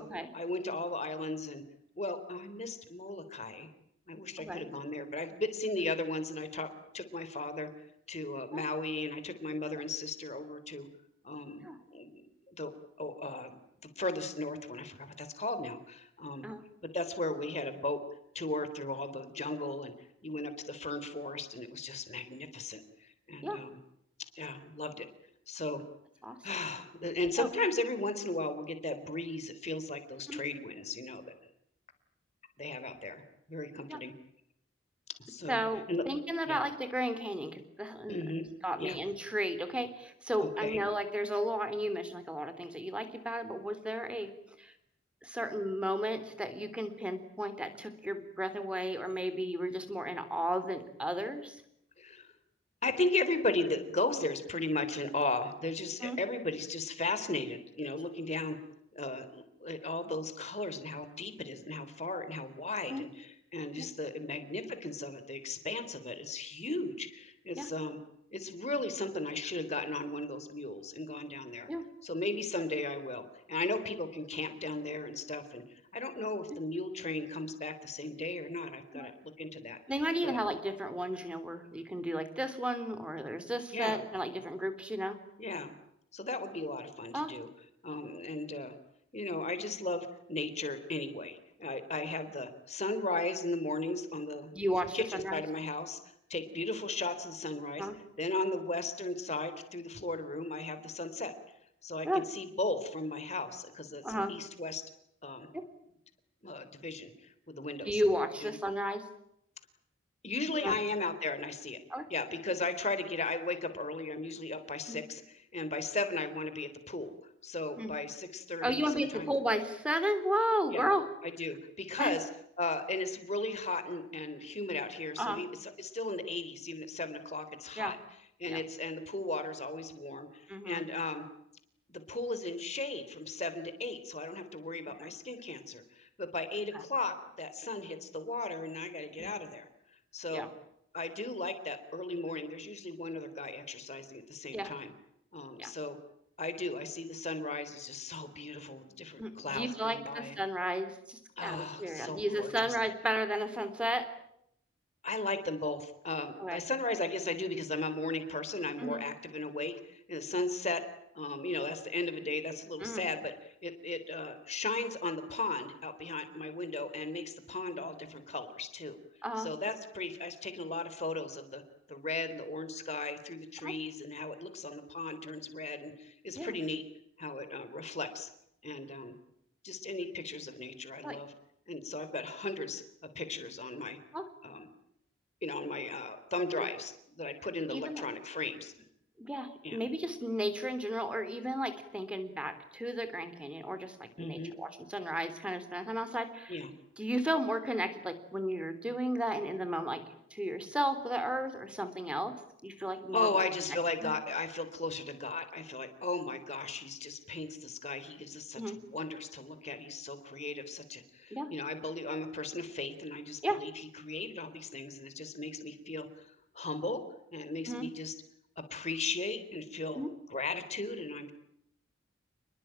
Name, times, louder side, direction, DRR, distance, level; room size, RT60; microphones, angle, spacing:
voice 1, 0.3-1.6 2.0-3.7 4.1-6.7 6.9-7.7 8.1-10.9 11.2-12.2 12.5-12.7 13.0-13.6 14.0-16.5 16.9-18.0 18.3-19.9 20.2-23.8 24.3-25.1 25.5-25.8 26.4-31.3 32.6-34.1 35.3-35.6 35.9-36.1 36.5-36.6 38.1-38.5 38.7-39.0 40.4-40.8 52.0-52.3 52.8-58.6 58.9-68.0 68.3-71.7 72.0-75.6 75.9-79.8 80.2-80.4 83.7-84.0 85.4-85.7 86.1-87.5 87.8-88.7 89.1-94.6 94.9-96.0 96.3-97.9 98.2-101.3 101.8-104.8 105.2-105.5 106.4-108.0 108.4-108.6 110.2-111.8 112.1-117.1 117.4-119.3 120.7-120.9 121.2-122.3 122.6-128.0 128.4-131.2 131.9-139.7 140.1-140.5 140.9-144.9 145.3-146.0 146.4-150.4 151.4-152.8 155.0-160.8 161.1-169.0 169.4-171.6 171.9-176.8 177.2-178.3 178.6-179.1 179.6-181.3 181.7-184.0 184.4-184.7 185.4-188.7 189.6-189.8 194.2-194.5 196.5-196.7 203.1-217.0 217.3-218.1 218.6-220.0 220.3-221.3, left 2 dB, 35° left, 11 dB, 3.7 m, -36 dB
voice 2, 35.5-38.2 38.6-44.3 44.6-44.7 45.2-51.6 56.0-56.2 62.9-63.0 63.8-63.9 67.5-67.7 71.7-71.8 78.9-79.1 79.9-85.2 87.1-87.3 94.5-95.4 97.8-98.0 102.0-102.2 104.0-104.3 105.5-105.6 107.8-109.0 110.6-110.7 111.9-112.1 114.9-115.0 117.8-117.9 118.6-121.1 122.0-122.2 125.2-125.4 127.8-128.0 128.5-128.6 130.5-130.8 135.0-135.1 139.2-139.3 140.3-140.5 144.5-144.7 145.6-145.7 149.2-154.1 156.4-156.6 158.8-159.0 162.8-163.0 169.2-169.5 173.6-173.7 176.3-176.5 181.0-181.2 184.1-184.3 186.6-186.7 187.7-188.0 189.2-196.6 197.0-200.0 200.3-202.3 202.6-203.3 204.0-204.1 208.5-208.8 211.3-211.5 213.4-213.7 217.7-217.9 219.9-220.1, equal, 5° right, 10 dB, 3.5 m, -34 dB
29.5 x 21.0 x 9.0 m, 0.74 s
head